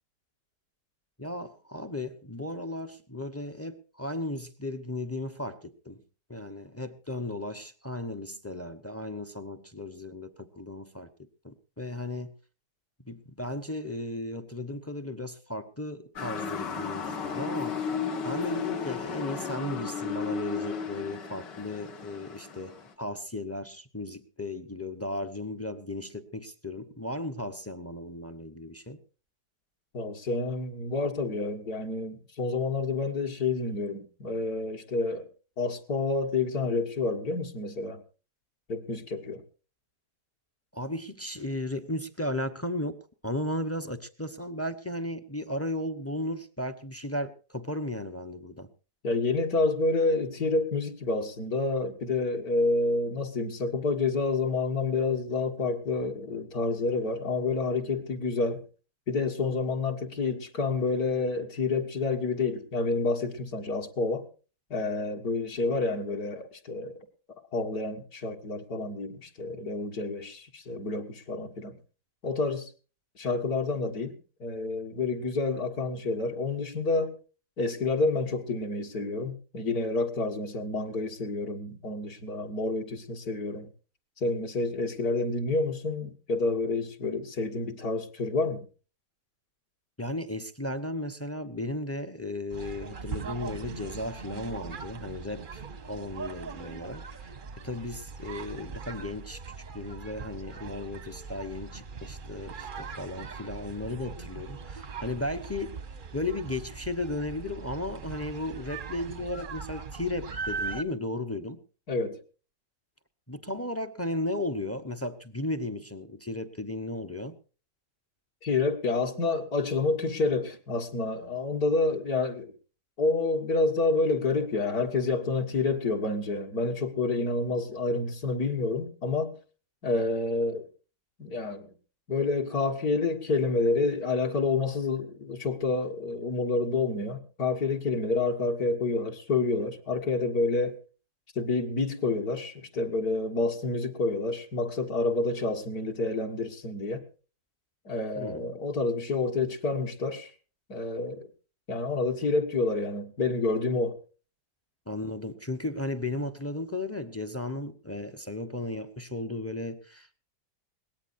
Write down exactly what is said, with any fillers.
Ya abi bu aralar böyle hep aynı müzikleri dinlediğimi fark ettim. Yani hep dön dolaş aynı listelerde, aynı sanatçılar üzerinde takıldığımı fark ettim. Ve hani bir- bence e, hatırladığım kadarıyla biraz farklı tarzları dinliyoruz gibi ama ben de dedim ki en iyi sen bilirsin bana verecek böyle farklı e, işte tavsiyeler müzikle ilgili. Dağarcığımı biraz genişletmek istiyorum. Var mı tavsiyen bana bunlarla ilgili bir şey? Tavsiyem var tabii ya. Yani son zamanlarda ben de şey dinliyorum. Ee, işte Aspa diye bir tane rapçi var biliyor musun mesela? Rap müzik yapıyor. Abi hiç e, rap müzikle alakam yok ama bana biraz açıklasan belki hani bir ara yol bulunur, belki bir şeyler kaparım yani ben de buradan. Ya yeni tarz böyle T-rap müzik gibi aslında. Bir de e, nasıl diyeyim Sagopa Ceza zamanından biraz daha farklı e, tarzları var. Ama böyle hareketli güzel. Bir de son zamanlardaki çıkan böyle T-rapçiler gibi değil. Ya benim bahsettiğim sanatçı Aspova. E, böyle şey var yani böyle işte havlayan şarkılar falan diyeyim işte Level C beş işte Blok üç falan filan. O tarz şarkılardan da değil. E, böyle güzel akan şeyler. Onun dışında eskilerden ben çok dinlemeyi seviyorum. Yine rock tarzı mesela Manga'yı seviyorum. Onun dışında Mor ve Ötesi'ni seviyorum. Sen mesela eskilerden dinliyor musun? Ya da böyle hiç böyle sevdiğin bir tarz tür var mı? Yani eskilerden mesela benim de e, hatırladığım böyle Ceza falan vardı. Hani rap alanıyla ilgili olarak. E tabii biz e, daha genç küçüklüğümüzde hani Mor ve Ötesi daha yeni çıkmıştı işte falan filan onları da hatırlıyorum. Hani belki böyle bir geçmişe de dönebilirim ama hani bu raple ilgili olarak mesela T-rap dedin değil mi? Doğru duydum. Evet. Bu tam olarak hani ne oluyor? Mesela bilmediğim için T-rap dediğin ne oluyor? T-rap ya aslında açılımı Türkçe rap aslında. Onda da ya o biraz daha böyle garip ya. Herkes yaptığına T-rap diyor bence. Ben de çok böyle inanılmaz ayrıntısını bilmiyorum ama eee yani böyle kafiyeli kelimeleri alakalı olması çok da e, umurlarında olmuyor. Kafiyeli kelimeleri arka arkaya koyuyorlar, söylüyorlar. Arkaya da böyle işte bir beat koyuyorlar. İşte böyle bastı müzik koyuyorlar. Maksat arabada çalsın, milleti eğlendirsin diye. Ee, Hmm. O tarz bir şey ortaya çıkarmışlar. Ee, Yani ona da T-rap diyorlar yani. Benim gördüğüm o. Anladım. Çünkü hani benim hatırladığım kadarıyla Ceza'nın ve Sagopa'nın yapmış olduğu böyle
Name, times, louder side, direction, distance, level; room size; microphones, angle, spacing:
voice 1, 1.2-6.0 6.3-11.1 11.4-12.3 13.0-17.8 18.2-29.0 40.7-48.7 90.0-97.3 97.6-105.8 106.1-111.6 113.3-117.4 148.2-148.4 154.9-160.2, left 1 dB, 15° left, 0.4 m, -35 dB
Motor vehicle (road) / Siren, 16.2-22.9, left 6 dB, 85° left, 2.4 m, -34 dB
voice 2, 29.9-35.2 35.6-38.0 38.7-39.4 49.0-58.6 59.1-64.3 64.7-67.0 67.5-71.7 72.2-72.7 73.2-77.2 77.6-83.7 84.2-88.7 111.9-112.2 118.4-122.5 123.0-129.4 129.8-130.7 131.2-131.7 132.1-140.7 141.4-147.0 147.9-150.3 150.7-151.3 151.7-154.0, left 3 dB, 60° left, 2.1 m, -29 dB
sound 1, 92.5-110.8, right 5 dB, 45° right, 0.7 m, -40 dB
21.5 x 18.0 x 2.6 m
omnidirectional pair, 1.8 m